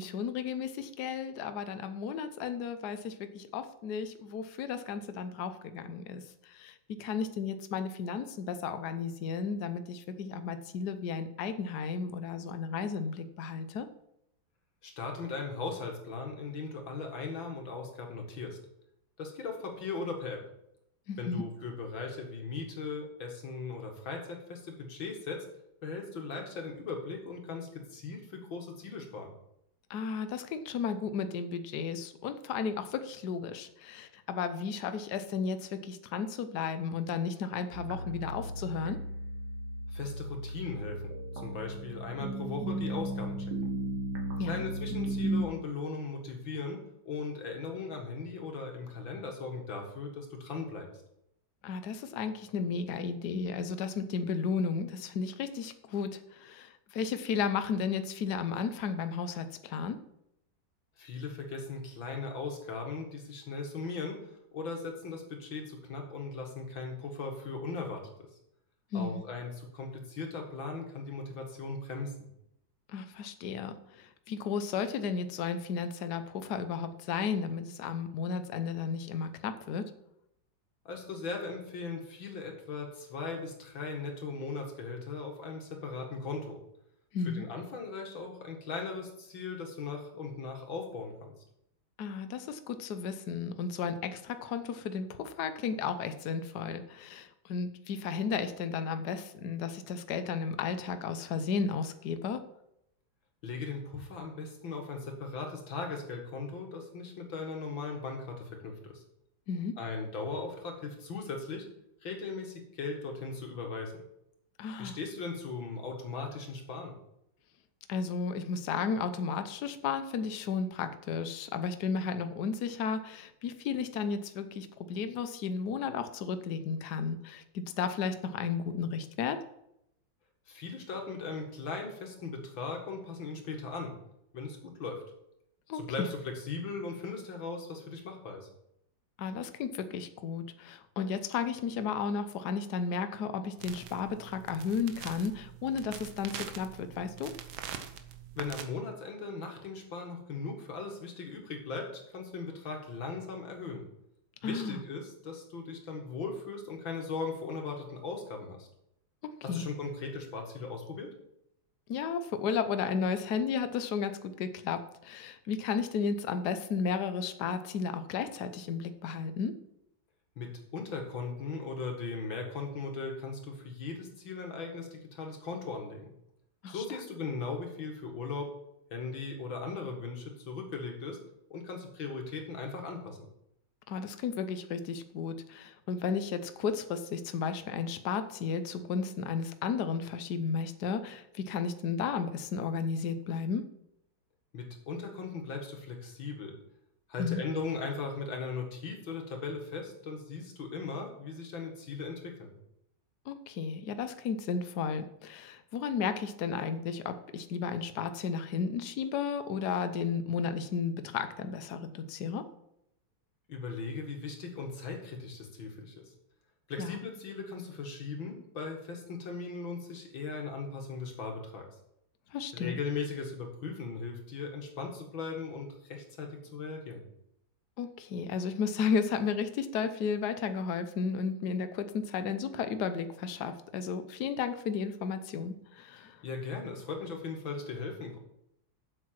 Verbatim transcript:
schon regelmäßig Geld, aber dann am Monatsende weiß ich wirklich oft nicht, wofür das Ganze dann draufgegangen ist. Wie kann ich denn jetzt meine Finanzen besser organisieren, damit ich wirklich auch mal Ziele wie ein Eigenheim oder so eine Reise im Blick behalte? Starte mit einem Haushaltsplan, in dem du alle Einnahmen und Ausgaben notierst. Das geht auf Papier oder per App. Wenn du Mhm. für Bereiche wie Miete, Essen oder Freizeit feste Budgets setzt, behältst du leichter den Überblick und kannst gezielt für große Ziele sparen. Ah, das klingt schon mal gut mit den Budgets und vor allen Dingen auch wirklich logisch. Aber wie schaffe ich es denn jetzt wirklich dran zu bleiben und dann nicht nach ein paar Wochen wieder aufzuhören? Feste Routinen helfen, zum Beispiel einmal pro Woche die Ausgaben checken. Ja. Kleine Zwischenziele und Belohnungen motivieren und Erinnerungen am Handy oder im Kalender sorgen dafür, dass du dranbleibst. Ah, das ist eigentlich eine Mega-Idee. Also das mit den Belohnungen, das finde ich richtig gut. Welche Fehler machen denn jetzt viele am Anfang beim Haushaltsplan? Viele vergessen kleine Ausgaben, die sich schnell summieren oder setzen das Budget zu knapp und lassen keinen Puffer für Unerwartetes. Auch Mhm. ein zu komplizierter Plan kann die Motivation bremsen. Ah, verstehe. Wie groß sollte denn jetzt so ein finanzieller Puffer überhaupt sein, damit es am Monatsende dann nicht immer knapp wird? Als Reserve empfehlen viele etwa zwei bis drei Netto-Monatsgehälter auf einem separaten Konto. Für den Mhm. Anfang reicht auch ein kleineres Ziel, das du nach und nach aufbauen kannst. Ah, das ist gut zu wissen. Und so ein Extrakonto für den Puffer klingt auch echt sinnvoll. Und wie verhindere ich denn dann am besten, dass ich das Geld dann im Alltag aus Versehen ausgebe? Lege den Puffer am besten auf ein separates Tagesgeldkonto, das nicht mit deiner normalen Bankkarte verknüpft ist. Mhm. Ein Dauerauftrag hilft zusätzlich, regelmäßig Geld dorthin zu überweisen. Wie Ah, stehst du denn zum automatischen Sparen? also ich muss sagen, automatisches Sparen finde ich schon praktisch. Aber ich bin mir halt noch unsicher, wie viel ich dann jetzt wirklich problemlos jeden Monat auch zurücklegen kann. Gibt es da vielleicht noch einen guten Richtwert? Viele starten mit einem kleinen festen Betrag und passen ihn später an, wenn es gut läuft. So bleibst du Okay. flexibel und findest heraus, was für dich machbar ist. Ah, das klingt wirklich gut. Und jetzt frage ich mich aber auch noch, woran ich dann merke, ob ich den Sparbetrag erhöhen kann, ohne dass es dann zu knapp wird, weißt du? Wenn am Monatsende nach dem Sparen noch genug für alles Wichtige übrig bleibt, kannst du den Betrag langsam erhöhen. Wichtig Ah, ist, dass du dich dann wohlfühlst und keine Sorgen vor unerwarteten Ausgaben hast. Hast du okay. schon konkrete Sparziele ausprobiert? Ja, für Urlaub oder ein neues Handy hat das schon ganz gut geklappt. Wie kann ich denn jetzt am besten mehrere Sparziele auch gleichzeitig im Blick behalten? Mit Unterkonten oder dem Mehrkontenmodell kannst du für jedes Ziel ein eigenes digitales Konto anlegen. Ach, So siehst du stark. genau, wie viel für Urlaub, Handy oder andere Wünsche zurückgelegt ist und kannst die Prioritäten einfach anpassen. Oh, das klingt wirklich richtig gut. Und wenn ich jetzt kurzfristig zum Beispiel ein Sparziel zugunsten eines anderen verschieben möchte, wie kann ich denn da am besten organisiert bleiben? Mit Unterkonten bleibst du flexibel. Halte Mhm. Änderungen einfach mit einer Notiz oder Tabelle fest, dann siehst du immer, wie sich deine Ziele entwickeln. Okay, ja, das klingt sinnvoll. Woran merke ich denn eigentlich, ob ich lieber ein Sparziel nach hinten schiebe oder den monatlichen Betrag dann besser reduziere? Überlege, wie wichtig und zeitkritisch das Ziel für dich ist. Ja. Flexible Ziele kannst du verschieben, bei festen Terminen lohnt sich eher eine Anpassung des Sparbetrags. Verstehe. Regelmäßiges Überprüfen hilft dir, entspannt zu bleiben und rechtzeitig zu reagieren. Okay, also ich muss sagen, es hat mir richtig doll viel weitergeholfen und mir in der kurzen Zeit einen super Überblick verschafft. Also vielen Dank für die Information. Ja, gerne. Es freut mich auf jeden Fall, dass ich dir helfen konnte.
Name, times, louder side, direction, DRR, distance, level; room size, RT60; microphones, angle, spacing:
voice 1, 0.0-13.9 21.1-21.4 29.9-39.0 44.4-44.6 51.6-60.0 68.9-69.2 72.9-79.9 87.1-87.4 92.0-102.4 109.5-109.7 114.6-115.0 117.9-129.4 135.7-136.1 139.2-147.3 154.4-154.8 159.5-159.6 161.9-169.5 176.6-176.8 183.9-193.6 197.2-197.4 203.3-212.4 216.8-217.0 222.3-222.8 227.8-236.2, left 6 dB, 60° left, 9 dB, 1.3 m, -34 dB
voice 2, 14.8-18.6 19.2-20.4 21.2-25.5 25.8-29.3 39.9-43.4 44.4-50.9 61.0-68.0 68.9-72.1 80.9-86.6 87.3-91.3 103.4-109.0 109.8-111.7 112.0-114.0 114.8-116.9 130.5-133.9 134.3-135.0 135.7-138.5 148.4-153.8 154.4-158.7 159.5-161.1 170.4-176.1 176.7-178.5 178.9-181.2 181.5-183.2 194.5-196.6 197.1-202.5 213.5-216.1 216.7-221.7 222.5-227.1 236.0-238.2, left 4 dB, 80° left, 2 dB, 2.6 m, -38 dB
sound 1, 37.7-45.4, right 1 dB, 60° right, 2.0 m, -35 dB
sound 2, 143.6-148.7, right 9 dB, 85° right, 1.7 m, -44 dB
7.9 x 7.6 x 6.0 m, 0.78 s
omnidirectional pair, 2.1 m